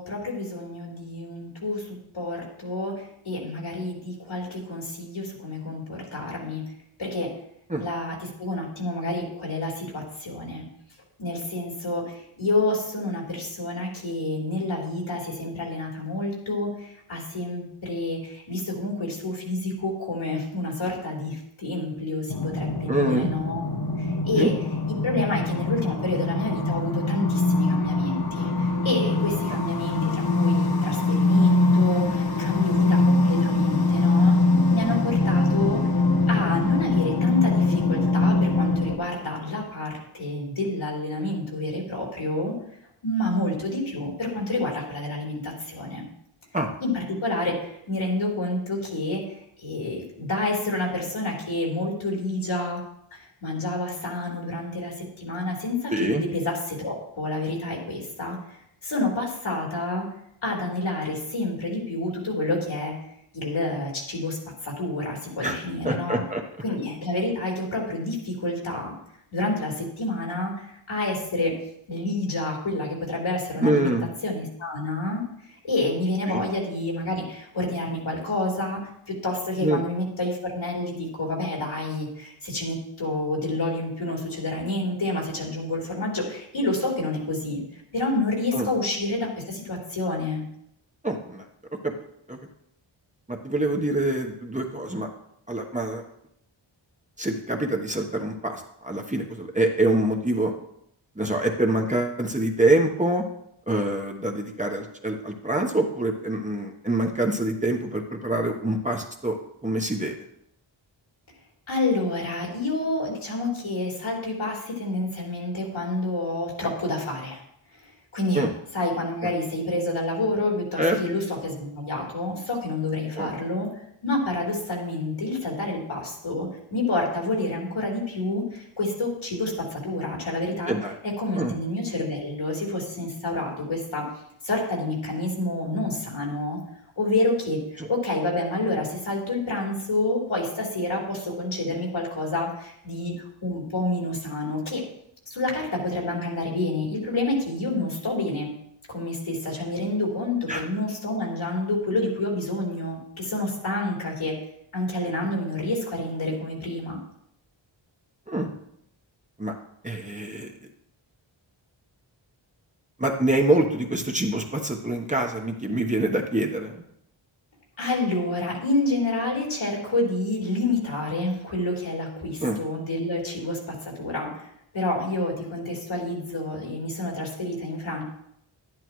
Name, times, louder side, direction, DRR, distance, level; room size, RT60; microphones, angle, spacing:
voice 1, 0.0-1.9 2.1-6.6 7.0-7.3 7.8-10.7 11.2-23.6 24.0-24.5 24.9-34.4 34.7-35.8 36.3-42.5 43.0-46.0 46.8-49.2 49.6-52.8 53.1-58.4 58.8-60.0 60.4-62.9 63.3-64.4 64.6-66.2 66.6-68.9 69.3-71.5 71.9-74.0 74.2-75.2 75.6-78.8 79.2-87.6 87.9-90.4 111.7-117.4 118.1-118.4 118.7-123.7 124.0-130.7 131.2-134.0 134.4-136.6 137.0-143.1 143.4-144.8 145.3-148.5 148.9-154.3 154.7-157.0 167.8-174.5 174.7-178.0, left 2 dB, 80° left, -2 dB, 3.8 m, -28 dB
sound 1, 22.3-39.0, left 2 dB, 50° left, 1.1 m, -23 dB
voice 2, 22.9-23.3 24.3-24.5 46.5-46.7 55.9-56.2 65.4-65.6 65.8-66.4 73.6-74.1 76.3-76.4 79.6-79.8 88.5-88.7 91.0-91.5 91.8-91.9 92.3-92.4 93.3-95.1 95.5-96.0 97.2-100.5 101.2-103.2 103.7-109.4 109.6-110.2 118.3-118.5 120.8-121.0 123.2-123.3 130.7-131.0 131.3-131.6 137.8-137.9 150.5-150.6 158.3-158.5 159.4-159.5 159.8-160.5 163.0-166.8 172.4-172.6, right 1 dB, 15° right, 2 dB, 1.1 m, -25 dB
11.5 x 10.5 x 3.1 m, 0.75 s
wide cardioid pair, 95°, 47 cm